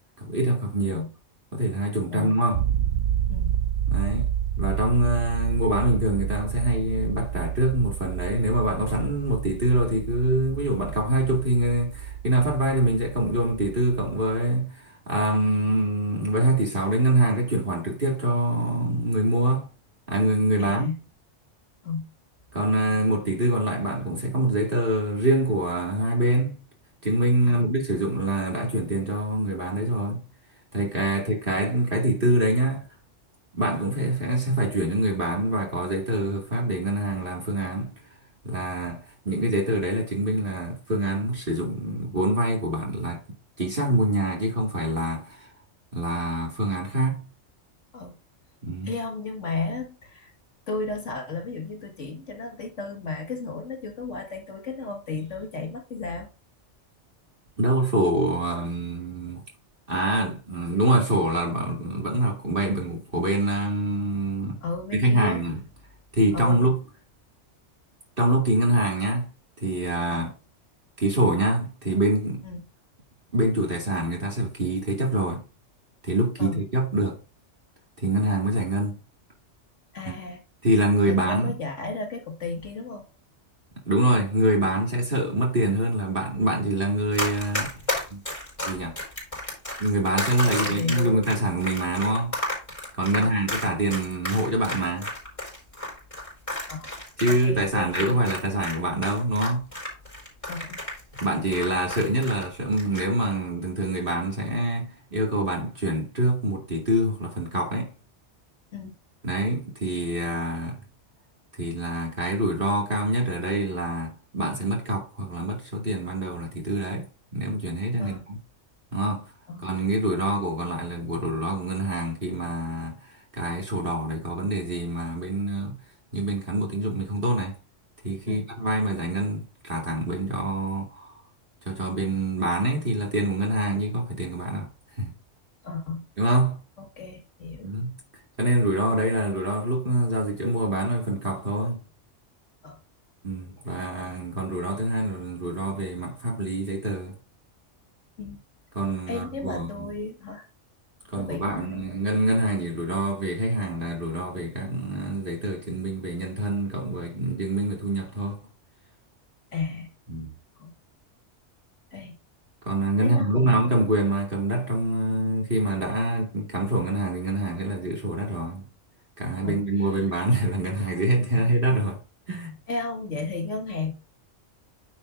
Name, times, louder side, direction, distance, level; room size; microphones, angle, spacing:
voice 1, 0.2-1.0 1.5-2.6 3.9-4.3 4.6-19.6 20.1-20.9 22.5-26.6 27.0-30.2 30.7-32.9 33.5-37.9 38.4-43.2 43.6-45.5 45.9-47.3 48.6-48.9 57.6-59.4 59.9-64.6 64.9-65.6 66.1-66.8 68.2-69.3 69.6-70.3 71.0-72.4 73.3-75.4 76.0-77.2 78.0-79.0 80.6-81.5 83.9-87.7 88.1-88.2 88.7-89.0 89.8-92.4 92.9-95.1 97.2-99.6 101.2-107.9 109.2-110.8 111.6-117.1 117.3-118.4 118.9-119.3 119.6-125.8 126.1-127.5 128.0-131.1 131.7-134.7 135.0-135.1 136.2-136.6 137.6-137.9 138.4-141.8 143.2-147.1 148.7-149.9 151.1-158.4 160.1-160.3 162.6-168.6 169.2-172.0 172.3-172.6, right 1 dB, 45° right, 2.4 m, -25 dB
sound 1, 2.5-14.5, right 10 dB, 75° right, 0.9 m, -29 dB
voice 2, 20.6-21.0 21.8-22.0 27.4-27.7 31.2-31.3 47.9-48.1 48.8-50.3 50.7-56.3 64.6-65.4 66.3-66.6 70.1-70.3 72.4-72.6 76.4-76.6 79.9-80.4 81.1-83.0 90.4-91.2 93.1-93.3 96.7-97.0 97.3-98.2 100.5-100.8 108.7-108.9 118.0-118.2 119.5-119.7 128.3-128.5 135.6-136.1 136.8-137.7 142.6-142.8 148.2-148.4 149.1-150.4 151.1-151.8 159.5-159.9 160.6-160.7 161.9-162.2 163.0-164.0 169.4-169.6 171.4-171.5 172.3-172.4 172.7-173.9, left 3 dB, 90° left, 2.3 m, -33 dB
Run, 87.1-98.7 99.0-102.4 102.7-103.0, left 1 dB, 25° left, 4.4 m, -31 dB
9.6 x 7.0 x 2.6 m
omnidirectional pair, 1.2 m